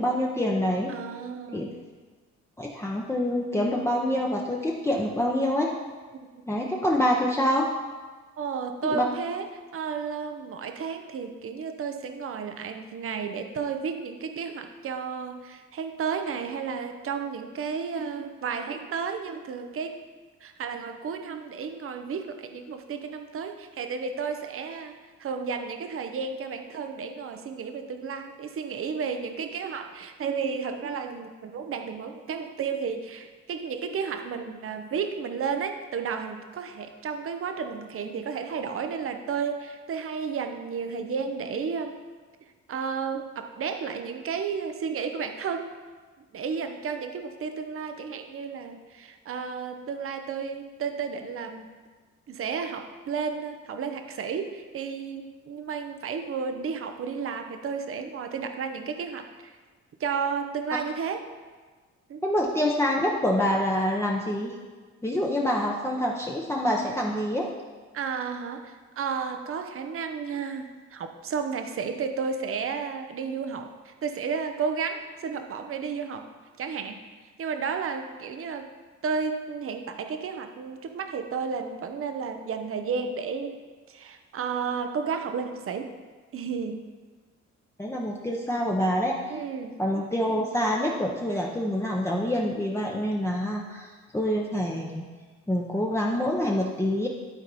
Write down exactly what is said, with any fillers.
bao nhiêu tiền đấy, à. Thì mỗi tháng tôi kiếm được bao nhiêu và tôi tiết kiệm được bao nhiêu ấy. Đấy, thế còn bà thì sao? Ờ, tôi Bà... thế à, là mỗi tháng thì kiểu như tôi sẽ ngồi lại một ngày để tôi viết những cái kế hoạch cho tháng tới này, hay là trong những cái uh, vài tháng tới, nhưng thường cái hay là ngồi cuối năm để ngồi viết lại những mục tiêu cho năm tới. Thì tại vì tôi sẽ thường dành những cái thời gian cho bản thân để ngồi suy nghĩ về tương lai, để suy nghĩ về những cái kế hoạch. Tại vì thật ra là mình muốn đạt được một cái mục tiêu thì cái những cái kế hoạch mình uh, viết mình lên ấy từ đầu có thể trong cái quá trình thực hiện thì có thể thay đổi, nên là tôi tôi hay dành nhiều thời gian để uh, update lại những cái suy nghĩ của bản thân để dành cho những cái mục tiêu tương lai. Chẳng hạn như là uh, tương lai tôi tôi tôi định là sẽ học lên học lên thạc sĩ, thì mình phải vừa đi học vừa đi làm, thì tôi sẽ ngồi tôi đặt ra những cái kế hoạch cho tương lai như thế. Cái mục tiêu xa nhất của bà là làm gì? Ví dụ như bà học xong thạc sĩ xong bà sẽ làm gì ấy? À, à, có khả năng học xong thạc sĩ thì tôi sẽ đi du học. Tôi sẽ cố gắng xin học bổng để đi du học chẳng hạn. Nhưng mà đó là kiểu như là tôi hiện tại cái kế hoạch trước mắt thì tôi là vẫn nên là dành thời gian để uh, cố gắng học lên thạc sĩ. Đấy là mục tiêu xa của bà đấy. Ừ. Còn mục tiêu xa nhất của tôi là tôi muốn làm giáo viên, vì vậy nên là tôi phải cố gắng mỗi ngày một tí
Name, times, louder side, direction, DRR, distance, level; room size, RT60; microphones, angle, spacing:
voice 1, 0.0-0.9 1.5-1.7 2.6-5.7 6.5-7.7 8.8-9.1 62.2-64.5 65.0-67.5 87.8-89.4 89.8-95.1 95.5-97.1, equal, 10° left, -3 dB, 0.9 m, -26 dB
voice 2, 0.9-1.7 6.1-6.3 6.6-6.8 8.4-20.0 20.4-42.0 42.7-45.7 46.3-51.7 52.3-59.6 60.0-61.2 62.1-62.2 67.9-76.3 76.6-77.0 77.4-78.7 79.0-83.6 83.9-85.9 86.3-86.8 89.3-90.0, right 6 dB, 45° right, 7 dB, 0.8 m, -32 dB
12.0 x 4.2 x 4.1 m, 1.4 s
cardioid pair, 90°, 30 cm